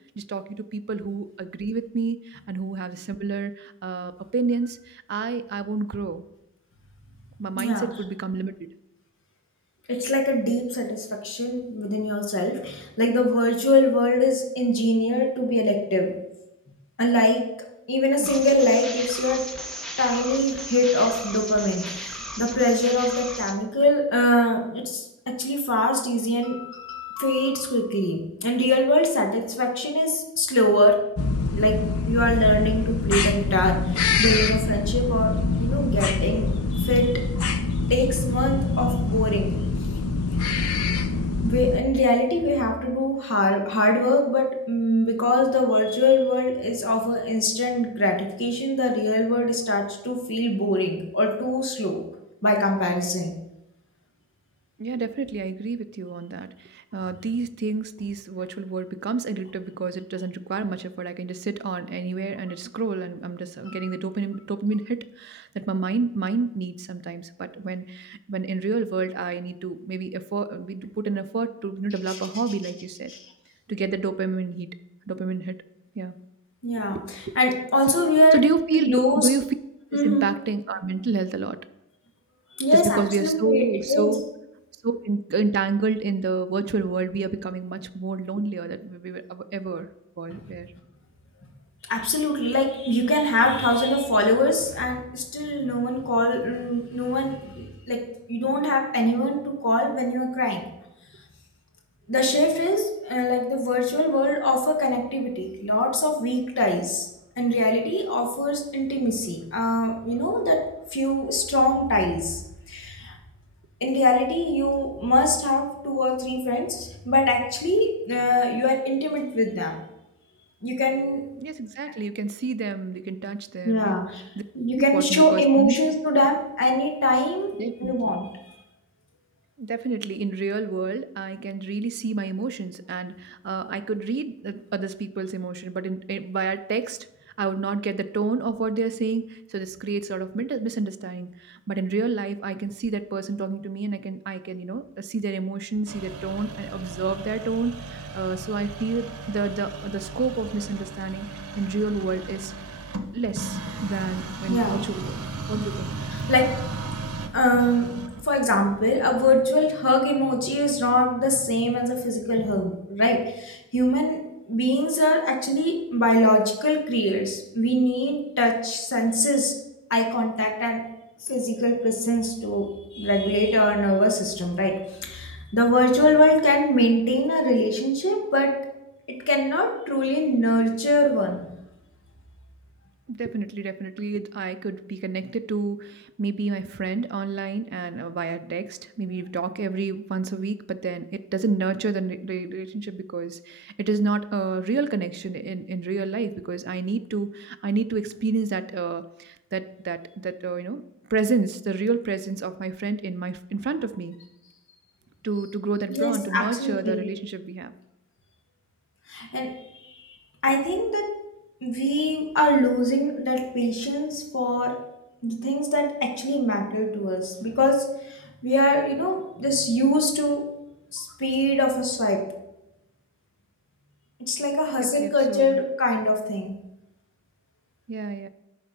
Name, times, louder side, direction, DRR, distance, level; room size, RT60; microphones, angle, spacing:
voice 1, 0.2-6.2 7.4-8.5 40.9-41.2 41.5-41.6 54.8-73.1 73.7-74.7 75.1-75.6 76.0-76.1 76.9-77.4 77.9-78.0 78.3-79.5 79.9-81.6 82.7-84.2 84.8-89.9 90.2-90.7 121.4-124.0 124.8-125.7 127.6-128.1 129.6-137.0 137.4-151.3 151.6-152.5 153.1-155.2 155.5-155.9 156.9-157.0 183.1-200.8 201.1-204.2 205.2-207.7 224.8-225.6 227.9-228.3, right 4 dB, 50° right, 13 dB, 0.4 m, -29 dB
voice 2, 7.5-7.9 9.9-16.1 17.0-17.4 17.9-19.4 20.0-25.0 25.4-31.0 31.5-31.7 32.1-37.1 37.9-39.5 41.4-52.0 52.4-53.3 63.7-63.9 72.1-72.2 73.1-73.2 76.6-77.0 77.3-78.4 78.7-79.3 79.9-80.3 82.6-84.1 90.3-90.4 91.9-98.0 98.3-100.7 102.1-107.1 107.4-110.6 110.9-112.4 112.7-113.2 113.8-119.8 120.6-121.2 123.6-124.2 124.5-128.3 154.5-154.8 156.3-156.5 157.3-157.9 158.3-164.2 164.5-169.5 169.9-170.8 171.3-172.7 172.9-174.8 175.0-178.6 179.3-181.5 205.9-207.0 209.1-209.5 210.4-211.1 211.6-214.7 215.2-220.4 220.9-222.2 224.3-226.5, left 1 dB, 60° left, 3 dB, 1.5 m, -22 dB
sound 1, 18.2-23.5, equal, 5° left, 0.8 m, -36 dB
sound 2, 31.2-41.8, left 4 dB, 85° left, 0.6 m, -24 dB
sound 3, 145.9-159.4, right 3 dB, 85° right, 0.7 m, -36 dB
11.0 x 4.3 x 5.2 m, 0.89 s
head